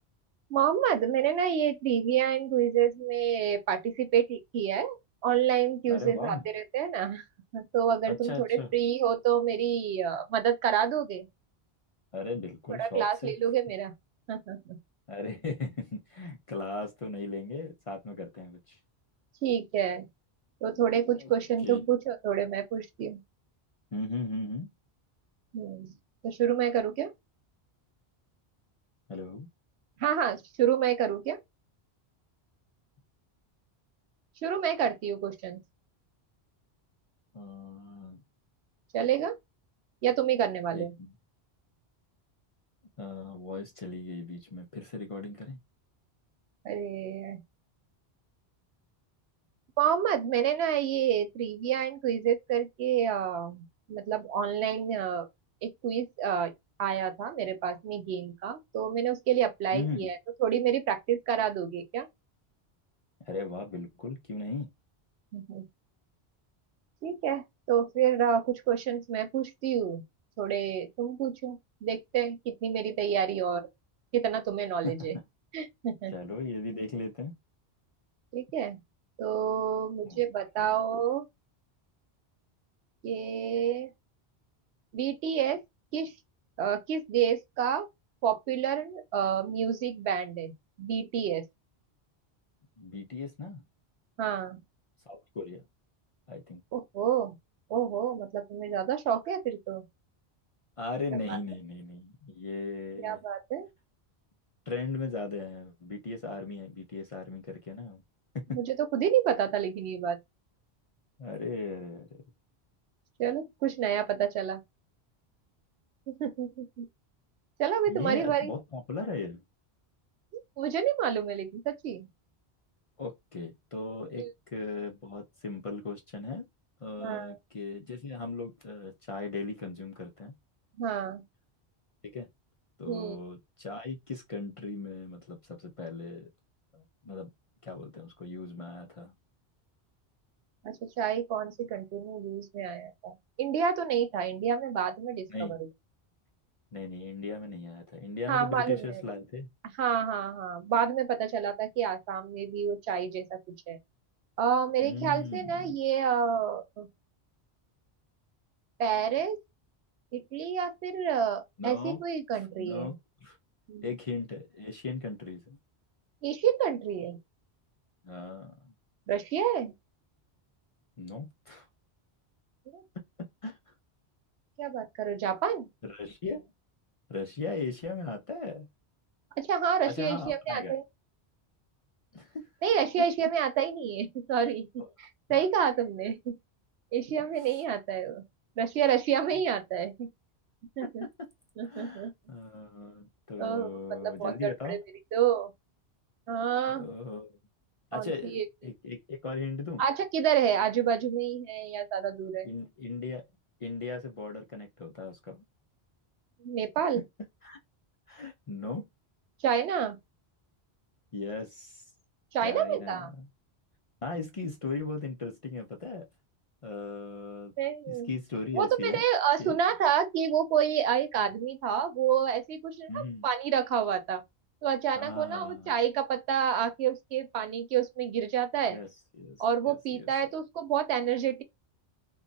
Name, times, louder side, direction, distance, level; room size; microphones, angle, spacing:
voice 1, 0.5-5.0 5.2-7.2 7.5-11.3 12.8-13.9 14.3-14.8 19.4-20.1 20.6-23.2 25.5-25.9 26.2-27.1 30.0-31.4 34.4-35.6 38.9-39.4 40.0-40.9 46.6-47.4 49.8-55.3 55.6-56.5 56.8-62.1 65.3-65.6 67.0-70.0 70.4-73.7 74.1-75.2 75.5-76.1 78.3-78.8 79.2-81.3 83.0-83.9 84.9-85.6 85.9-86.1 86.6-87.9 88.2-90.5 90.8-91.4 94.2-94.6 96.7-97.4 97.7-99.8 101.3-101.4 103.0-103.7 108.5-110.2 113.2-114.6 116.1-116.9 117.6-118.5 120.3-122.1 124.2-124.3 127.0-127.4 130.8-131.2 132.9-133.2 140.6-145.6 148.3-149.0 149.8-153.4 153.7-153.8 154.4-156.9 158.8-159.4 160.1-162.9 163.7-163.9 166.2-167.2 169.1-169.7 172.7-172.8 174.6-175.7 179.4-180.8 182.6-184.8 185.3-186.4 186.9-188.2 188.6-190.1 190.8-191.1 191.6-192.1 193.4-193.7 194.0-194.8 195.1-195.5 196.3-196.9 197.9-198.5 199.8-202.5 206.4-207.0 209.4-210.0 212.3-213.1 217.6-218.1 218.5-224.2 224.6-228.8 229.4-231.4, right 9 dB, 80° right, 0.9 m, -29 dB
voice 2, 5.9-6.5 8.1-8.7 12.1-13.3 15.1-18.8 21.2-21.3 21.6-21.8 23.9-24.7 29.1-29.5 37.3-38.2 40.7-41.1 43.0-45.6 59.7-60.1 63.3-64.7 74.8-75.1 76.1-77.3 80.0-80.2 80.6-80.7 92.8-93.6 95.1-95.7 96.3-96.6 100.8-103.2 104.7-108.0 108.3-108.6 111.2-112.1 117.9-119.4 123.0-126.5 126.8-130.3 132.1-132.3 132.8-136.3 136.7-137.3 137.6-139.1 145.3-145.6 146.7-149.5 154.8-155.8 161.6-162.0 162.3-163.4 163.8-165.6 168.0-168.7 171.0-171.7 173.2-173.6 175.8-176.5 177.1-178.7 179.8-180.8 182.1-182.5 185.3-185.4 187.4-187.5 190.8-191.3 191.6-194.8 196.7-197.4 197.9-199.8 202.4-203.2 203.6-205.4 207.0-207.1 207.4-207.6 208.1-208.8 211.1-211.8 212.4-213.3 214.0-216.1 216.6-217.5 217.9-219.0 219.4-219.6 221.2-221.3 222.9-223.3 225.0-225.7 228.7-228.9 229.1-230.1, left 3 dB, 50° left, 0.4 m, -38 dB
2.2 x 2.1 x 3.8 m
omnidirectional pair, 1.1 m